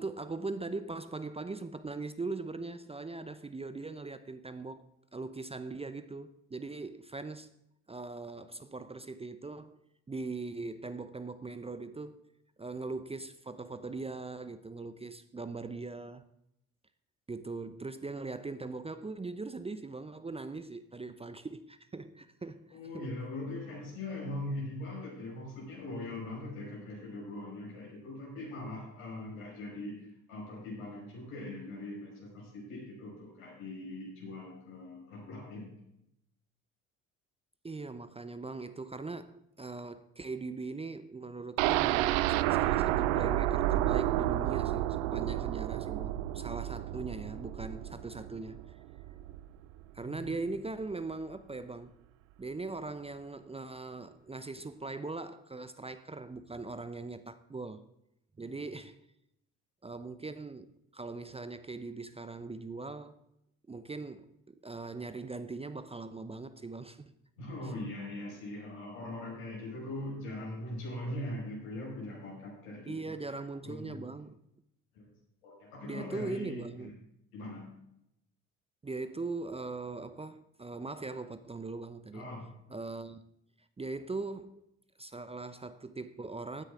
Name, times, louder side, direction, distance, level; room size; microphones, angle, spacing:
voice 1, 0.0-7.5 7.9-9.8 10.1-12.2 12.6-16.2 17.3-23.2 37.6-48.8 49.9-51.9 52.4-57.8 58.4-59.0 59.8-63.2 63.7-67.1 67.7-67.9 72.9-74.4 75.8-76.9 78.8-82.3 82.7-83.2 83.8-84.7 85.0-86.6, right 3 dB, 15° right, 0.7 m, -40 dB
voice 2, 22.7-35.7 50.0-50.4 67.4-73.1 73.6-74.0 74.9-75.1 75.4-76.9 77.3-77.7 82.1-82.5, left 1 dB, 80° left, 5.8 m, -41 dB
sound 1, 41.6-49.4 49.8-49.9 50.3-50.4, right 14 dB, 70° right, 0.6 m, -30 dB
16.0 x 9.8 x 3.8 m
figure-of-eight pair, 55°, 41 cm